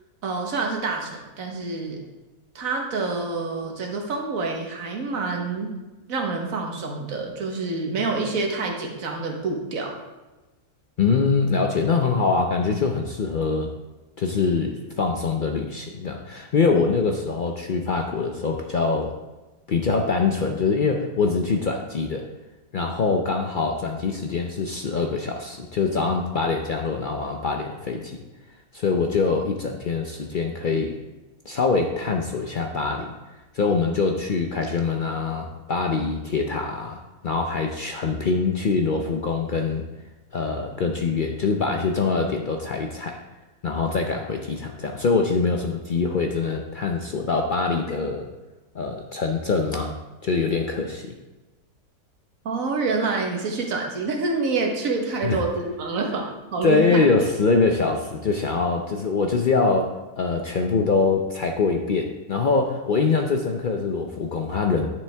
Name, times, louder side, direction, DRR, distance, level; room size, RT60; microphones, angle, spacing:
voice 1, 0.2-2.0 2.5-5.7 6.1-9.9 52.4-57.0, right 3 dB, 65° right, 1 dB, 1.6 m, -27 dB
voice 2, 11.0-13.7 14.2-19.1 19.7-22.3 22.7-28.2 28.7-31.0 31.5-33.1 33.5-39.8 40.3-43.2 43.6-48.3 48.7-51.1 55.2-55.4 56.6-64.9, left 4 dB, 70° left, 3 dB, 0.4 m, -24 dB
10.0 x 6.3 x 3.4 m, 1.1 s
omnidirectional pair, 1.6 m